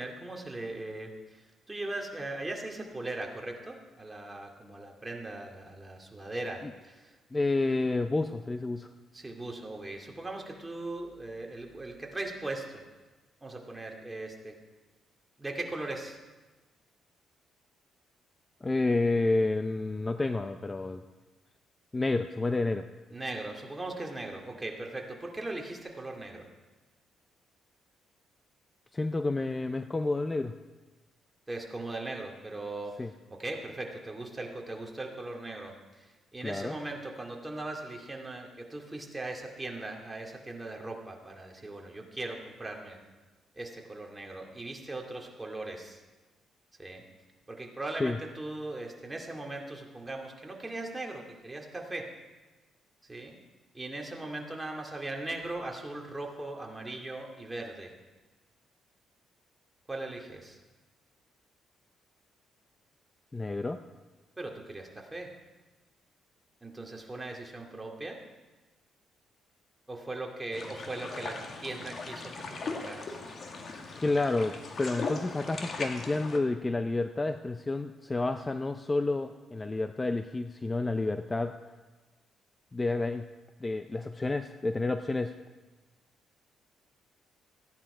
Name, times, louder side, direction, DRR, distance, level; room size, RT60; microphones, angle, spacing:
voice 1, 0.0-7.1 9.1-12.8 13.4-14.5 15.4-16.2 23.1-26.5 31.5-32.9 33.3-43.0 43.6-46.0 46.8-47.0 47.5-52.1 53.0-53.3 53.7-57.9 59.9-60.6 64.4-65.3 66.6-68.2 69.9-72.3 72.6-73.2, right 2 dB, 15° right, 1 dB, 2.3 m, -39 dB
voice 2, 7.3-8.9 18.6-21.0 21.9-22.8 28.9-30.6 33.0-33.1 36.4-36.8 48.0-48.2 63.3-63.8 73.9-81.6 82.7-83.3 83.6-85.3, left 2 dB, 20° left, 9 dB, 0.5 m, -30 dB
sound 1, 70.5-76.4, left 3 dB, 50° left, 1.7 m, -39 dB
14.5 x 10.0 x 4.9 m, 1.2 s
cardioid pair, 90°, 0 cm